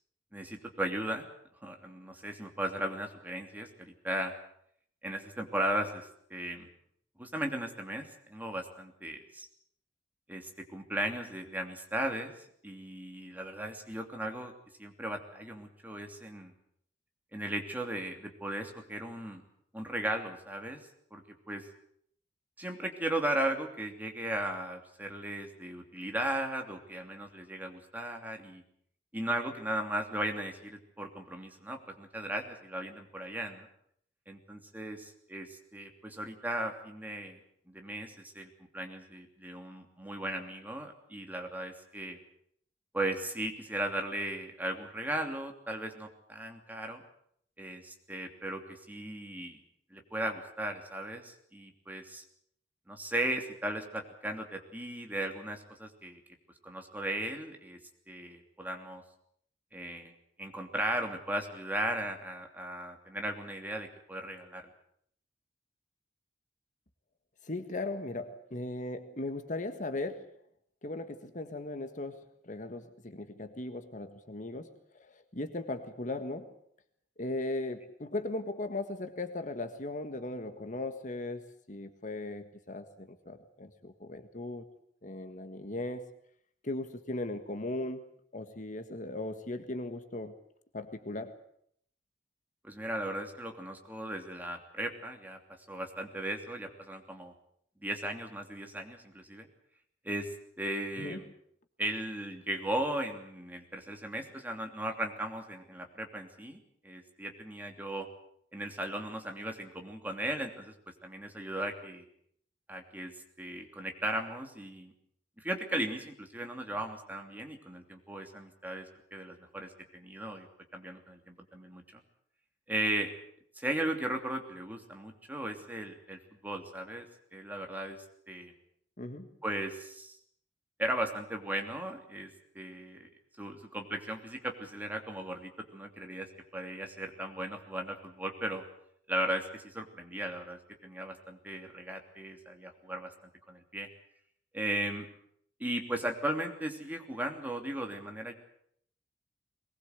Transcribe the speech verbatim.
Necesito tu ayuda, o no sé si me puedes dar algunas sugerencias, que ahorita en estas temporadas, este, justamente en este mes, tengo bastantes, este, cumpleaños de de amistades, y la verdad es que yo con algo que siempre batallo mucho es en en el hecho de de poder escoger un un regalo, ¿sabes? Porque, pues, siempre quiero dar algo que llegue a serles de utilidad, o que al menos les llegue a gustar, y y no algo que nada más me vayan a decir por compromiso, ¿no? Pues muchas gracias y lo avienten por allá, ¿no? Entonces, este, pues ahorita a fin de de mes es el cumpleaños de de un muy buen amigo, y la verdad es que, pues sí quisiera darle algún regalo, tal vez no tan caro, este, pero que sí le pueda gustar, ¿sabes? Y pues no sé si tal vez platicándote a ti de algunas cosas que que, pues, conozco de él, este, podamos, eh, encontrar o me puedas ayudar a a a tener alguna idea de qué poder regalarle. Sí, claro, mira, eh, me gustaría saber, qué bueno que estés pensando en estos regalos significativos para tus amigos, y este en particular, ¿no? Eh, pues cuéntame un poco más acerca de esta relación, de dónde lo conoces, si fue quizás en su ado en su juventud, en la niñez, qué gustos tienen en común, o si es o si él tiene un gusto particular. Pues mira, la verdad es que lo conozco desde la prepa, ya pasó bastante de eso, ya pasaron como diez años, más de diez años inclusive. Este, Ujú. él llegó en el tercer semestre, o sea, no no arrancamos en en la prepa en sí, este, ya tenía yo en el salón unos amigos en común con él, entonces, pues, también eso ayudó a que a que, este, conectáramos, y y fíjate que al inicio inclusive no nos llevábamos tan bien, y con el tiempo esa amistad es creo que de las mejores que he tenido, y fue cambiando con el tiempo también mucho. Eh, si hay algo que yo recuerdo que le gusta mucho es el el fútbol, ¿sabes? Él, la verdad, este, Ujú. pues, era bastante bueno, este, su su complexión física, pues, él era como gordito, tú no creerías que podía ser tan bueno jugando al fútbol, pero la verdad es que sí sorprendía, la verdad es que tenía bastante regate, sabía jugar bastante con el pie. Em, y pues, actualmente sigue jugando, digo, de manera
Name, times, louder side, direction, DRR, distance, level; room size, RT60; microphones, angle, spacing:
voice 1, 0.3-1.3 1.6-4.3 5.0-6.7 7.2-9.5 10.3-12.3 12.6-14.5 14.8-16.5 17.3-19.4 19.7-20.8 21.1-21.7 22.6-28.6 29.1-33.7 34.3-37.4 37.7-42.2 42.9-47.0 47.6-49.6 49.9-52.2 52.9-56.2 56.6-57.8 58.1-59.0 59.7-60.1 60.4-64.7 92.6-95.4 95.7-97.3 97.8-99.5 100.0-101.3 101.8-108.1 108.5-110.7 111.0-112.0 112.7-114.9 115.4-120.5 120.7-122.0 122.7-123.1 123.5-127.1 127.3-128.0 128.3-128.5 129.4-130.2 130.8-132.3 132.5-133.1 133.4-136.3 136.5-138.6 139.1-143.9 144.5-145.1 145.6-148.3, right 1 dB, 10° right, 3 dB, 3.0 m, -37 dB
voice 2, 67.4-70.3 70.8-76.5 77.2-84.6 85.0-86.1 86.6-88.0 88.3-90.3 90.7-91.4 101.0-101.2 129.0-129.3, left 2 dB, 45° left, 8 dB, 1.6 m, -38 dB
22.0 x 20.5 x 8.2 m, 0.68 s
head